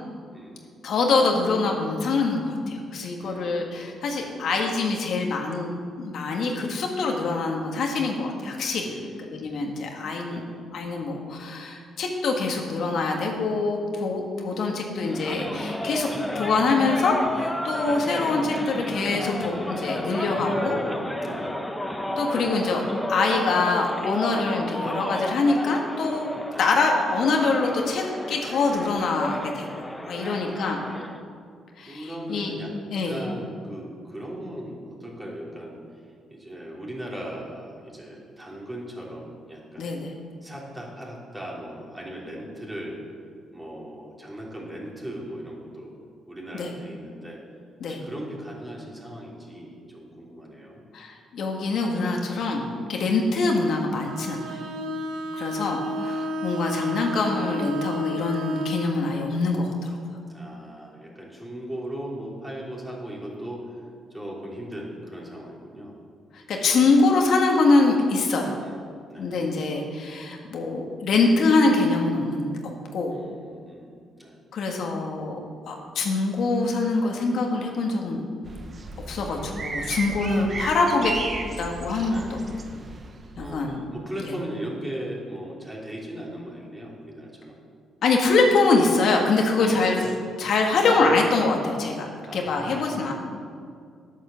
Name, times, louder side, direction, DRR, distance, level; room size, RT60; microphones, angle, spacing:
voice 1, 0.8-5.7 6.0-8.9 9.2-10.4 10.7-16.1 16.3-20.8 22.2-22.8 23.1-26.3 26.6-29.7 30.1-30.8 31.8-32.5 32.9-33.2 39.8-40.1 46.5-46.7 47.8-48.0 50.9-54.6 55.4-60.0 66.3-68.6 69.2-72.5 72.9-73.1 74.5-75.4 75.7-78.2 79.1-81.1 81.6-82.4 83.4-83.8 84.2-84.3 88.0-90.0 90.4-92.1 92.3-93.1, left 3 dB, 65° left, 1 dB, 1.8 m, -24 dB
voice 2, 3.2-3.8 4.2-4.4 8.8-9.8 10.2-10.5 20.5-21.6 24.3-24.5 26.5-26.7 30.2-31.1 31.8-32.7 33.1-36.0 36.3-40.0 40.4-43.0 43.5-45.9 46.3-47.4 47.8-50.8 57.8-58.0 60.3-63.8 64.1-65.9 68.6-69.4 73.1-74.4 75.7-76.0 79.2-79.4 79.8-80.0 80.3-80.7 81.0-81.2 82.1-82.4 83.4-87.5 89.6-90.1 90.7-91.2 92.2-93.1, right 1 dB, 15° right, -3 dB, 3.3 m, -38 dB
sound 1, 15.0-31.2, left 1 dB, 10° left, 1.1 m, -32 dB
Bowed string instrument, 54.0-59.0, left 1 dB, 70° right, 1.1 m, -31 dB
sound 2, 78.4-83.5, right 3 dB, 40° right, 1.2 m, -34 dB
10.0 x 8.9 x 7.1 m, 2.2 s
cardioid pair, 90°, 0 cm